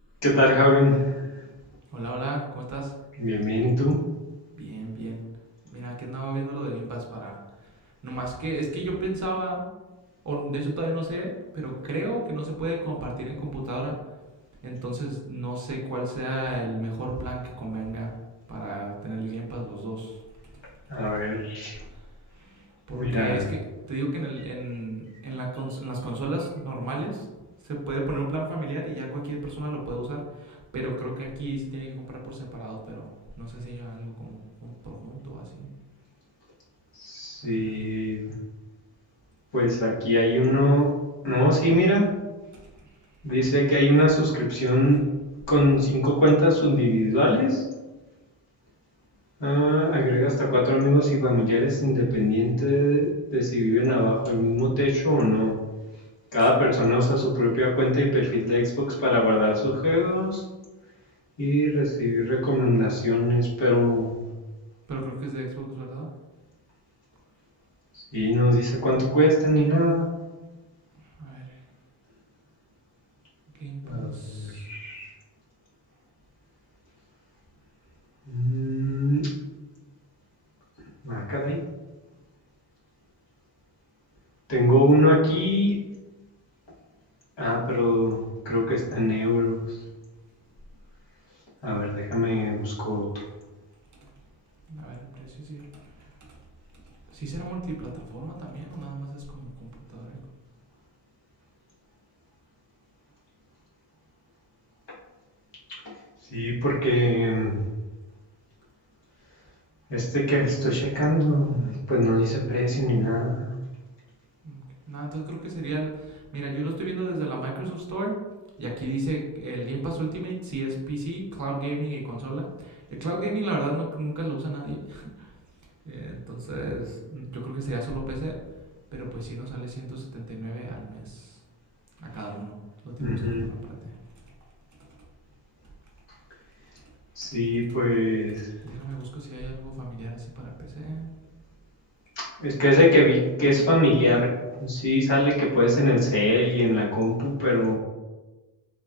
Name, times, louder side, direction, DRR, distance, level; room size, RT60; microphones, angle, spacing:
voice 1, 0.2-1.2 3.2-4.0 20.9-21.8 22.9-23.4 37.0-38.2 39.5-40.9 41.2-42.1 43.2-45.0 45.5-47.6 49.4-55.5 56.3-58.6 59.0-60.4 61.4-64.2 67.9-70.1 73.8-75.1 78.3-79.3 81.0-81.6 84.5-85.8 87.4-89.8 91.6-93.2 106.3-107.6 109.9-113.4 133.0-133.5 137.2-138.5 142.4-144.3 144.6-147.7, left 1 dB, 80° left, -7 dB, 1.3 m, -22 dB
voice 2, 1.9-2.9 4.6-5.2 5.7-7.7 8.0-9.6 10.2-14.0 14.6-18.1 18.5-20.2 21.9-22.1 22.3-23.6 23.9-27.3 27.6-35.7 37.5-37.7 64.9-66.1 71.0-71.6 73.6-74.7 94.0-94.1 94.7-96.1 97.1-100.2 112.5-112.7 114.4-114.6 114.9-118.2 118.6-125.3 125.8-128.4 128.9-131.4 132.0-132.6 132.8-134.0 138.4-141.1, right 2 dB, 45° right, -1 dB, 0.6 m, -33 dB
3.3 x 2.2 x 2.3 m, 1.1 s
wide cardioid pair, 140°, 43 cm